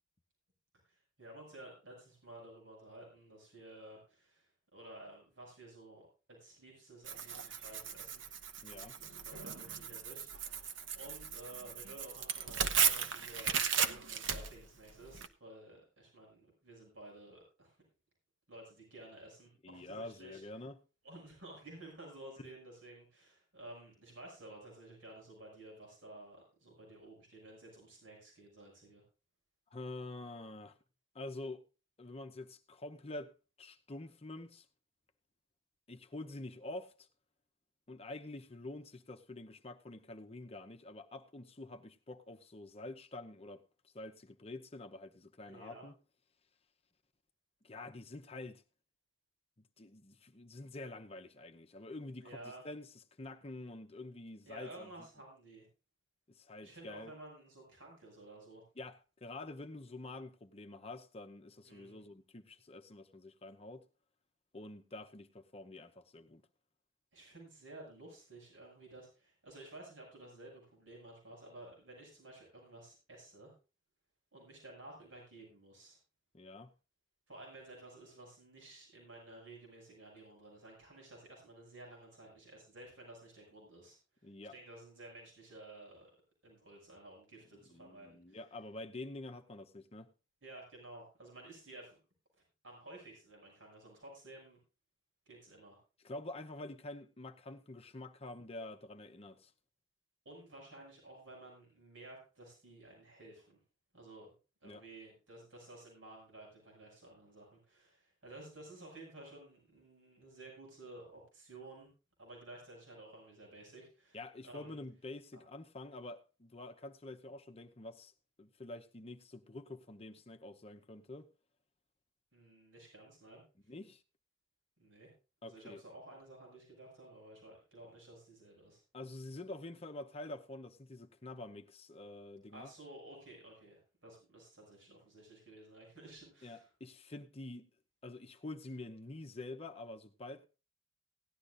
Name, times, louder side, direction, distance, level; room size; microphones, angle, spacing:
voice 1, 0.9-8.2 8.7-10.6 10.9-17.8 18.5-20.4 21.0-29.0 45.5-45.9 52.2-52.6 54.4-55.6 56.6-58.6 61.6-62.0 67.1-73.5 74.3-76.0 77.3-84.0 84.5-86.1 86.4-88.4 90.4-92.0 92.6-94.6 95.3-95.8 100.2-103.6 103.9-104.3 104.6-111.9 112.2-114.8 115.3-115.4 122.3-123.4 124.8-125.1 125.4-128.8 132.5-136.7, right 2 dB, 90° right, 6.5 m, -53 dB
Tearing, 7.1-15.3, right 7 dB, 75° right, 1.2 m, -36 dB
voice 2, 8.6-9.0 19.6-20.8 29.7-30.8 31.1-31.6 32.0-33.3 33.6-34.7 35.9-37.1 37.9-45.9 47.6-48.6 49.6-52.4 52.6-54.9 56.3-57.1 58.8-63.9 64.5-66.4 76.3-76.7 84.2-84.5 87.7-90.1 96.0-99.5 104.6-104.8 114.1-118.1 118.4-121.3 123.7-124.0 125.4-125.8 128.9-132.7 136.4-137.7 138.0-140.5, left 2 dB, 30° left, 0.8 m, -47 dB
17.5 x 12.0 x 2.6 m
head